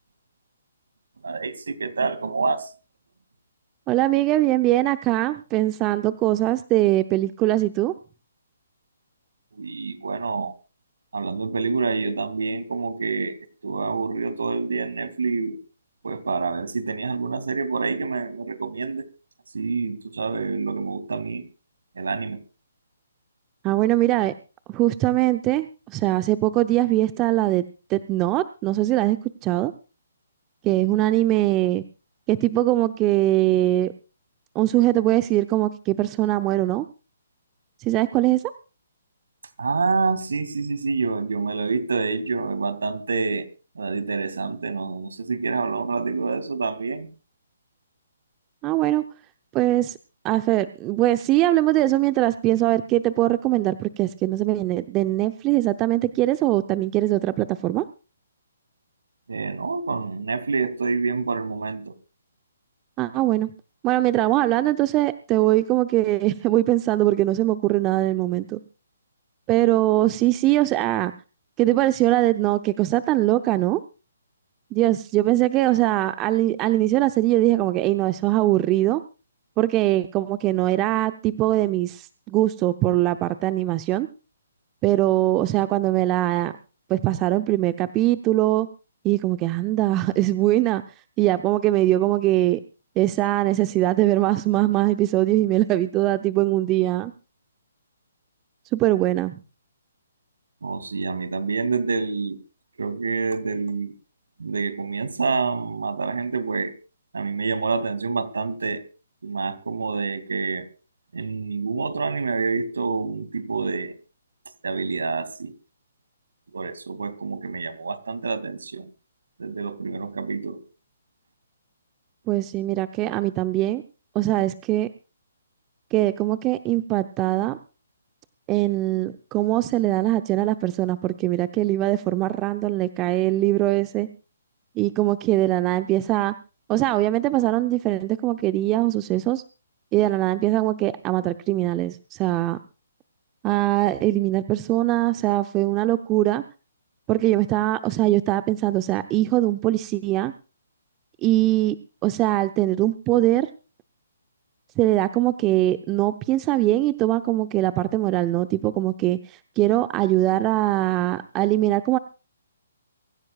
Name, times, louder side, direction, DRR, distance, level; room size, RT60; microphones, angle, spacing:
voice 1, 1.2-2.7 9.5-10.6 11.1-15.6 16.0-19.1 19.5-21.4 22.0-22.4 39.6-47.1 59.3-61.9 100.6-102.4 102.8-103.9 104.4-106.8 107.1-108.9 109.2-110.7 111.1-113.9 114.6-115.5 116.5-118.9 119.4-120.6, right 4 dB, 70° right, 12 dB, 2.5 m, -27 dB
voice 2, 3.9-7.9 23.6-24.3 24.7-27.6 27.9-29.7 30.6-31.8 32.3-33.9 34.5-36.9 37.8-38.4 48.6-49.0 49.5-50.0 50.2-57.8 63.0-63.5 63.8-68.6 69.5-71.1 71.6-73.8 74.7-79.0 79.6-84.1 84.8-86.5 86.9-88.7 89.0-90.8 91.2-92.6 93.0-97.1 98.7-99.4 122.3-123.8 124.1-124.9 125.9-127.6 128.5-134.1 134.8-136.3 136.7-139.4 139.9-142.6 143.4-146.4 147.1-150.3 151.2-151.8 152.0-153.5 154.8-162.0, right 16 dB, 25° right, 11 dB, 0.7 m, -22 dB
24.0 x 15.0 x 2.4 m, 0.33 s
figure-of-eight pair, 135°, 0 cm